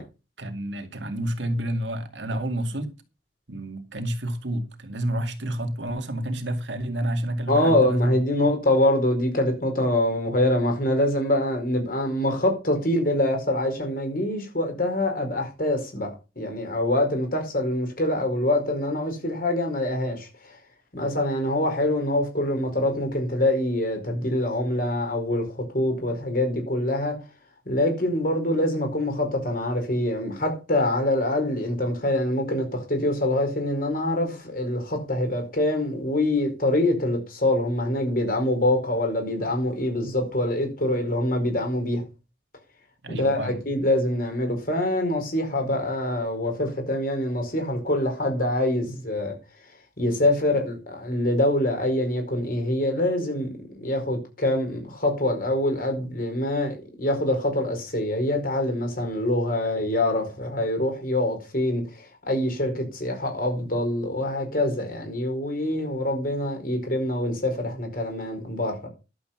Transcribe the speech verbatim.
كان كان عندي مشكله كبيره ان هو انا اول ما وصلت ما كانش فيه خطوط، كان لازم اروح اشتري خط، وانا اصلا ما كانش ده في خيالي ان انا عشان اكلم حد اه، ما هي لازم. دي نقطة برضه، دي كانت نقطة مغيرة. ما احنا لازم بقى نبقى مخططين إيه اللي هيحصل عشان ما يجيش وقتها أبقى أحتاس بقى، يعني أو وقت ما تحصل المشكلة أو الوقت اللي أنا عاوز فيه الحاجة ما لاقيهاش. مثلا يعني هو حلو إن هو في كل المطارات ممكن تلاقي تبديل العملة أو الخطوط والحاجات دي كلها، لكن برضه لازم أكون مخطط أنا عارف إيه. حتى على الأقل أنت متخيل إن ممكن التخطيط يوصل لغاية فين، إن أنا أعرف الخط هيبقى بكام وطريقة الاتصال، هم هناك بيدعموا باقة ولا بيدعموا إيه بالظبط، ولا إيه الطرق اللي هم بيدعموا بيها. ايوه ده فاهم. أكيد لازم نعمله. فنصيحة بقى وفي الختام، يعني نصيحة لكل حد عايز يسافر لدولة أيا يكن إيه هي، لازم ياخد كام خطوة الأول قبل ما ياخد الخطوة الأساسية. يتعلم مثلا اللغة، يعرف هيروح يقعد فين، أي شركة سياحة أفضل، وهكذا يعني. و- وربنا يكرمنا ونسافر إحنا كمان بره.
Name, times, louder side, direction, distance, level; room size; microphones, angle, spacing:
voice 1, 0.4-2.9 3.5-8.2 43.0-43.6, right 1 dB, 85° right, 2.2 m, -29 dB
voice 2, 7.5-16.1 16.4-20.6 20.9-27.2 27.7-42.0 43.1-49.3 50.0-53.5 53.7-68.9, left 1 dB, 50° left, 4.8 m, -25 dB
11.5 x 7.9 x 5.9 m
head